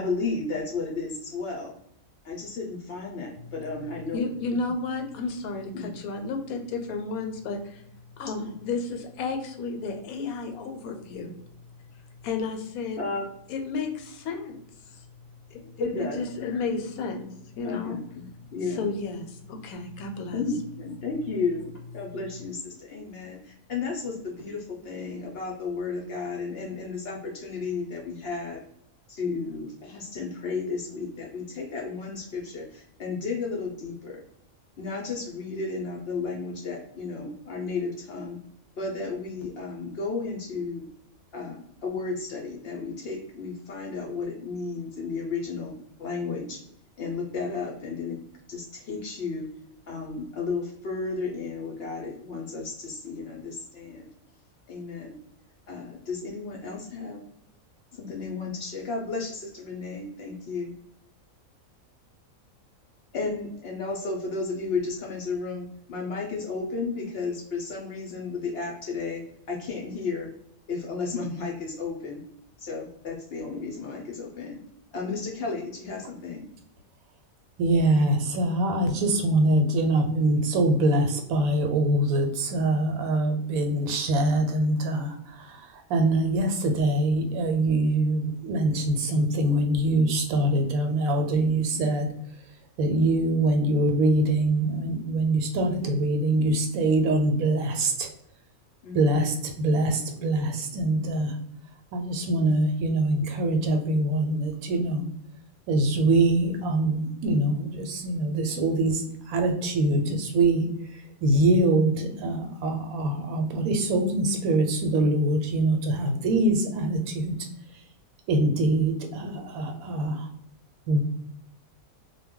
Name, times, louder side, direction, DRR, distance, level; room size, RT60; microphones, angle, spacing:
voice 1, 0.0-1.7 2.2-4.2 5.7-5.9 8.4-8.5 13.0-13.2 15.8-16.2 17.6-18.9 20.3-28.6 29.1-34.2 34.8-38.4 38.8-40.8 41.3-46.6 47.0-48.2 48.5-49.5 49.9-54.1 54.7-55.1 55.7-57.2 57.9-60.7 63.1-69.2 69.5-70.3 70.7-72.2 72.6-74.6 74.9-76.5 98.8-99.0, left 4 dB, 65° left, 0 dB, 0.6 m, -33 dB
voice 2, 4.1-7.8 8.2-11.4 12.2-13.0 13.5-14.6 15.5-17.3 17.6-18.0 18.8-20.4, left 4 dB, 85° left, 4 dB, 1.0 m, -32 dB
voice 3, 77.6-92.1 92.8-98.1 98.9-101.3 101.9-105.0 105.7-110.6 111.2-117.4 118.3-120.3 120.9-121.0, right 2 dB, 85° right, 4 dB, 1.1 m, -24 dB
2.2 x 2.1 x 3.5 m, 0.72 s
omnidirectional pair, 1.5 m